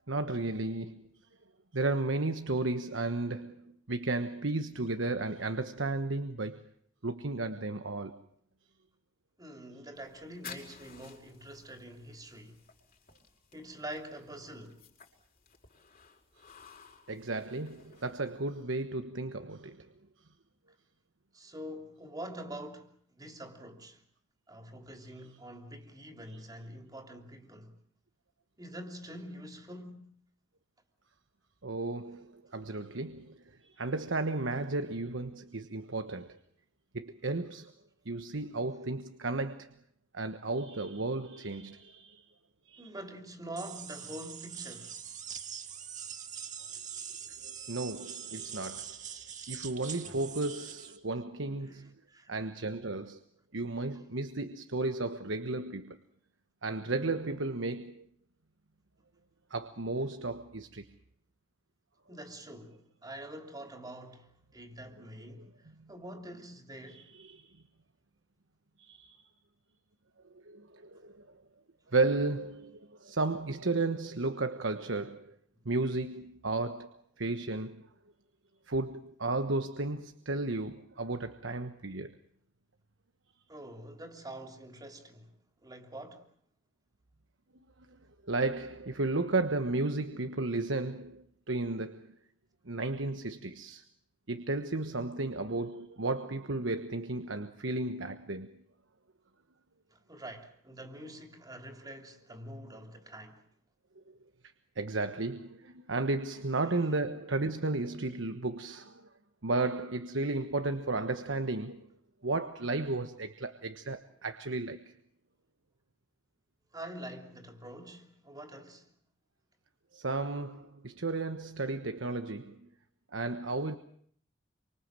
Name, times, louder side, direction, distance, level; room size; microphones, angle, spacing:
voice 1, 0.1-1.1 1.7-6.6 7.0-8.2 17.1-19.9 26.3-26.4 31.6-36.4 36.9-37.7 38.0-39.8 40.1-42.3 42.7-42.9 47.4-49.0 49.5-52.0 52.3-53.2 53.5-56.0 56.6-58.1 59.5-60.8 65.8-65.9 66.9-67.6 68.8-69.2 70.3-71.3 71.9-75.3 75.6-77.9 78.7-82.1 87.9-92.1 92.6-93.8 94.3-98.6 104.1-104.2 104.8-109.1 109.4-111.9 112.2-114.9 119.9-122.6 123.1-123.8, right 2 dB, 75° right, 1.3 m, -34 dB
voice 2, 9.4-12.6 13.5-14.8 21.3-24.0 24.5-27.8 28.6-30.2 42.8-45.0 51.6-52.3 62.1-67.1 83.5-85.3 85.6-86.3 99.9-103.4 116.7-118.9, right 1 dB, 20° right, 3.3 m, -46 dB
sound 1, 9.9-18.6, left 6 dB, 50° left, 5.2 m, -54 dB
sound 2, 43.6-51.0, right 8 dB, 40° right, 2.2 m, -43 dB
27.0 x 25.0 x 7.6 m
head